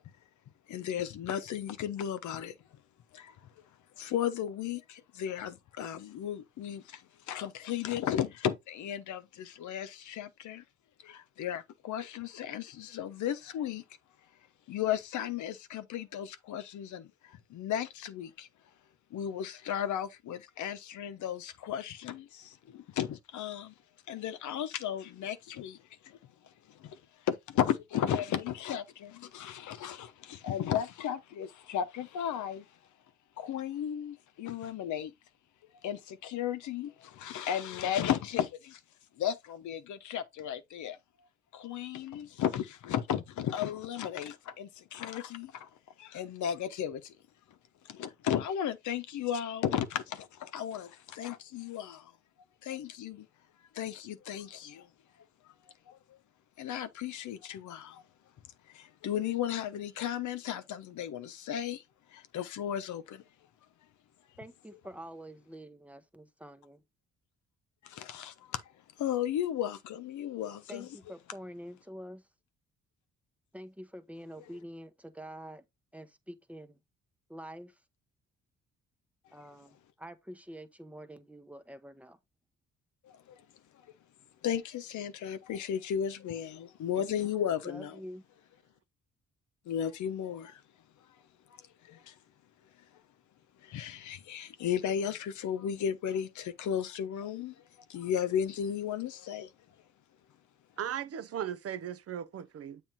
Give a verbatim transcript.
and there's nothing you can do about it. For the week, there um, we completed the end of this last chapter. There are questions to answer. So this week, your assignment is to complete those questions, and next week, we will start off with answering those questions. Um, and then also next week, we have a new chapter. And that chapter is chapter five, Queens Eliminate Insecurity and Negativity. That's going to be a good chapter right there. Queens Eliminate Insecurity and Negativity. Well, I want to thank you all. I want to thank you all. Thank you, thank you, thank you. And I appreciate you all. Do anyone have any comments, have something they want to say? The floor is open. Thank you for always leading us, Miss Sonia. Oh, you're welcome. You're welcome. Thank you for pouring into us. Thank you for being obedient to God and speaking life. Um, I appreciate you more than you will ever know. Thank you, Sandra. I appreciate you as well. More than you ever Love know. You. Love you more. Anybody else before we get ready to close the room? Do you have anything you want to say? I just want to say this real quickly.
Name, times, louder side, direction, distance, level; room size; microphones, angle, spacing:
voice 1, 0.7-2.6 3.1-3.3 4.0-10.6 11.0-13.8 14.7-18.5 19.1-23.7 24.1-26.2 26.7-32.7 33.4-35.1 35.8-38.8 39.2-41.0 41.5-45.7 46.0-47.1 47.9-52.1 52.6-53.3 53.7-54.9 55.9-56.2 56.6-58.0 58.7-61.8 62.1-63.2 67.8-68.6 69.0-70.9 83.0-83.4 84.4-88.0 89.7-90.6 91.8-92.1 93.6-97.6 97.9-99.5, left 9 dB, 75° left, 0.9 m, -35 dB
voice 2, 64.4-66.8 70.7-72.3 73.5-75.6 75.9-76.8 77.3-77.8 79.3-82.2 87.6-88.2, equal, 5° right, 0.8 m, -47 dB
voice 3, 100.8-102.8, right 9 dB, 55° right, 0.7 m, -37 dB
7.4 x 3.3 x 4.5 m
cardioid pair, 90°, 30 cm